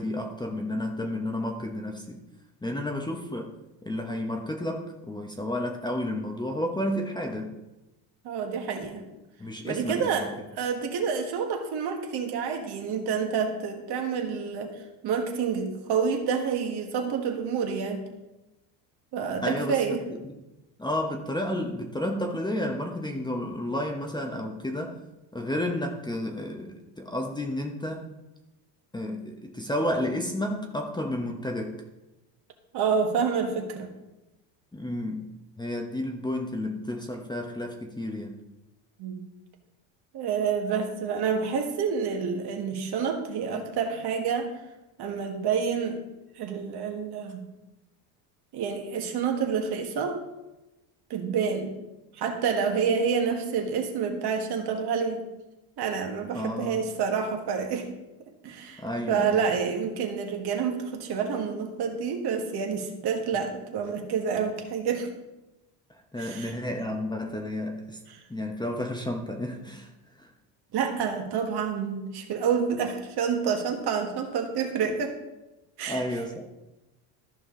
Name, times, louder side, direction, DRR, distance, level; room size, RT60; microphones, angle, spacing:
voice 1, 0.0-2.2 2.6-3.5 3.8-7.5 9.4-10.3 19.4-20.0 20.2-20.3 20.8-25.0 25.3-28.1 28.9-31.8 34.7-35.3 35.6-38.4 56.3-56.8 58.8-59.5 66.1-68.0 68.3-69.9 70.2-70.3 75.9-76.4, left 1 dB, 10° left, 2 dB, 1.0 m, -31 dB
voice 2, 8.2-9.0 9.6-10.3 10.5-14.7 15.0-18.1 19.1-20.0 32.7-33.9 39.0-39.2 40.1-44.5 45.0-46.0 46.4-47.4 48.5-50.2 51.1-51.7 52.2-55.2 55.8-57.9 58.4-65.1 66.2-66.5 68.1-68.2 70.7-75.2 75.8-76.0, right 6 dB, 55° right, 3 dB, 1.7 m, -28 dB
14.0 x 5.2 x 3.8 m, 1.0 s
supercardioid pair, 105°, 47 cm